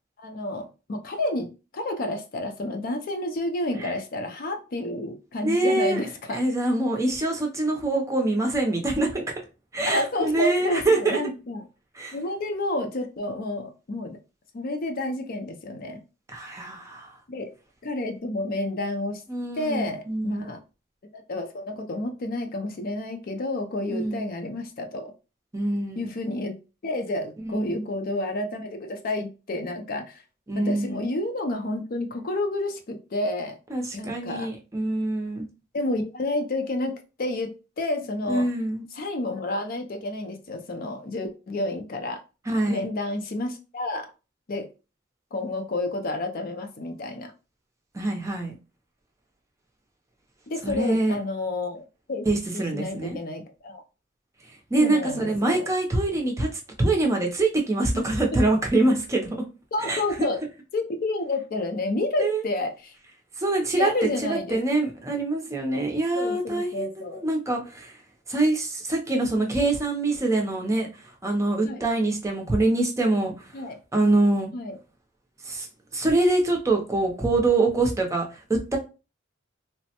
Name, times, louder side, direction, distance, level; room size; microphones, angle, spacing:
voice 1, 0.2-6.4 9.9-11.6 12.1-14.2 14.5-16.0 17.3-17.5 17.8-19.2 19.5-20.6 21.1-25.1 26.0-26.6 26.8-30.2 30.6-33.6 33.9-34.5 35.7-38.5 38.9-42.2 42.7-44.1 44.5-44.7 45.3-47.3 50.5-52.3 52.5-53.8 54.8-55.7 58.3-58.4 59.7-60.4 60.7-63.0 63.8-64.6 66.1-67.3 71.6-71.9 73.5-73.8 74.5-74.8, left 2 dB, 50° left, 0.5 m, -30 dB
voice 2, 5.4-6.0 6.3-9.2 9.7-11.2 12.0-12.2 16.3-17.2 19.3-20.4 23.9-24.2 25.5-26.1 27.5-27.9 30.5-31.1 33.7-35.5 38.3-38.8 42.5-42.9 47.9-48.5 50.6-51.2 52.3-53.2 54.7-59.4 59.8-60.3 62.2-62.4 63.4-63.9 64.2-68.0 68.3-73.5 73.9-74.5 75.4-75.7 75.9-78.8, right 2 dB, 15° right, 0.5 m, -25 dB
3.1 x 2.0 x 2.8 m
head